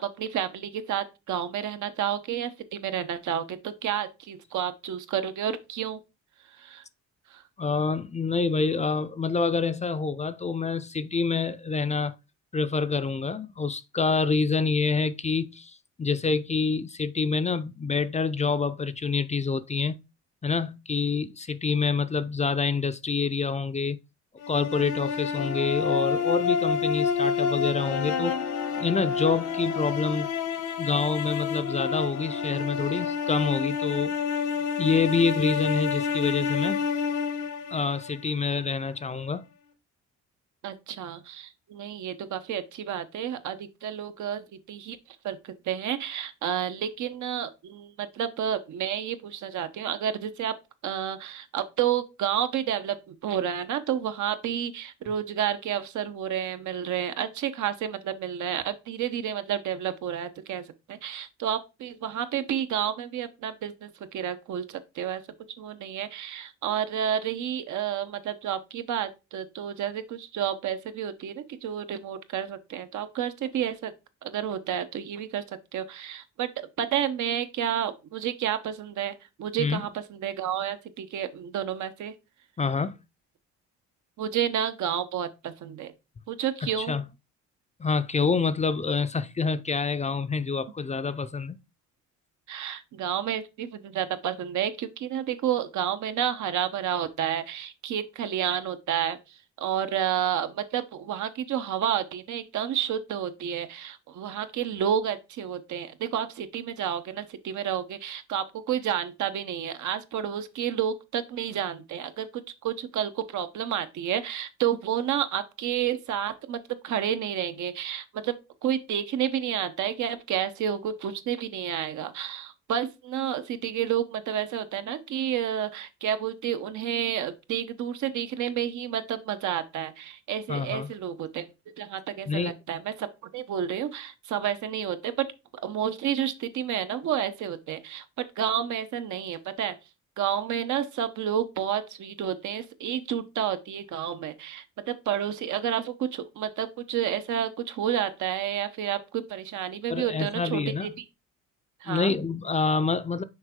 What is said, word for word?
अपनी फैमिली के साथ गांव में रहना चाहोगे या सिटी में रहना चाहोगे? तो क्या चीज को आप चूज करोगे और क्यों? अ, नहीं भाई, अ, मतलब अगर ऐसा होगा तो मैं सिटी में रहना प्रेफर करूँगा। उसका रीज़न ये है कि जैसे कि सिटी में ना बेटर जॉब अपॉर्चुनिटीज़ होती हैं, है ना। कि सिटी में मतलब ज़्यादा इंडस्ट्री एरिया होंगे, कॉरपोरेट ऑफिस होंगे, और और भी कंपनी स्टार्टअप वगैरह होंगे, तो है ना जॉब की प्रॉब्लम गांव में मतलब ज़्यादा होगी, शहर में थोड़ी कम होगी। तो ये भी एक रीज़न है जिसकी वजह से मैं सिटी में रहना चाहूँगा। अच्छा, नहीं ये तो काफी अच्छी बात है। अधिकतर लोग सिटी ही प्रेफर करते हैं। अ, लेकिन अ, म, मतलब अ, मैं ये पूछना चाहती हूँ, अगर जैसे आप अ, अब तो गांव भी डेवलप हो रहा है ना, तो वहां भी रोजगार के अवसर हो रहे हैं, मिल रहे हैं अच्छे खासे, मतलब मिल रहे हैं, अब धीरे धीरे मतलब डेवलप हो रहा है तो कह सकते हैं। तो आप भी वहां पे भी, गांव में भी अपना बिजनेस वगैरह खोल सकते हो, ऐसा कुछ वो नहीं है। और अ, रही अ, मतलब जॉब की बात, तो जैसे कुछ जॉब ऐसे भी होती है ना कि जो रिमोट कर सकते हैं, तो आप घर से भी ऐसा अगर होता है तो ये भी कर सकते हो। बट पता है मैं क्या, मुझे क्या पसंद है, मुझे हम्म। कहाँ पसंद है, गांव या सिटी के दोनों में से? हाँ हाँ। मुझे ना गांव बहुत पसंद है। पूछो क्यों? अच्छा। हाँ, क्यों? मतलब ऐसा क्या क्या है गांव में जो आपको ज़्यादा पसंद है? गांव में इसलिए मुझे ज्यादा पसंद है क्योंकि ना देखो, गांव में ना हरा भरा होता है, खेत खलियान होता है। और अ, मतलब वहाँ की जो हवा होती है ना एकदम शुद्ध होती है। वहाँ के लोग अच्छे होते हैं। देखो आप सिटी में जाओगे ना, सिटी में रहोगे तो आपको कोई जानता भी नहीं है, आस पड़ोस के लोग तक नहीं जानते हैं। अगर कुछ कुछ कल को प्रॉब्लम आती है तो वो ना आपके साथ मतलब खड़े नहीं रहेंगे। मतलब कोई देखने भी नहीं आता है कि आप कैसे हो, कोई पूछने भी नहीं आएगा। बस ना सिटी के लोग मतलब ऐसा होता है ना कि अ, क्या बोलते हैं, उन्हें देख दूर से देखने में ही मतलब मजा आता है। ऐसे हाँ हाँ। ऐसे लोग होते हैं जहां तक ऐसा नहीं। लगता है, मैं सबको नहीं बोल रही हूँ, सब ऐसे नहीं होते, बट मोस्टली जो स्थिति में है ना वो ऐसे होते हैं। बट गांव में ऐसा नहीं है, पता है। गांव में ना सब लोग बहुत स्वीट होते हैं, एकजुटता होती है गांव में। मतलब पड़ोसी, अगर आपको कुछ मतलब कुछ ऐसा कुछ हो जाता है या फिर आप कोई परेशानी में पर भी होते हो ना, ऐसा भी है छोटे ना। से भी। नहीं, हाँ। आ, म, मतलब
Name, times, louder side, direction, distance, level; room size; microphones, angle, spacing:
voice 1, 0.0-6.0 6.6-6.8 7.3-7.4 40.6-45.0 45.2-50.5 50.8-65.2 65.6-73.9 74.2-75.4 75.7-82.1 84.2-85.9 86.3-86.9 92.5-116.6 116.8-118.3 118.6-131.4 131.8-133.1 133.3-135.3 135.6-139.8 140.2-150.9 151.8-152.1, right 9 dB, 75° right, 1.0 m, -30 dB
voice 2, 7.6-12.1 12.5-20.0 20.4-24.0 24.5-28.4 28.8-30.3 30.8-34.1 34.8-36.9 37.7-39.4 79.6-79.9 82.6-82.9 86.8-87.0 87.8-91.6 130.5-130.9 132.3-132.5 149.9-150.9 151.9-153.2, left 4 dB, 25° left, 0.5 m, -27 dB
Spirit Cello, 24.4-38.5, left 6 dB, 80° left, 1.2 m, -28 dB
6.4 x 4.4 x 3.7 m
cardioid pair, 90°, 30 cm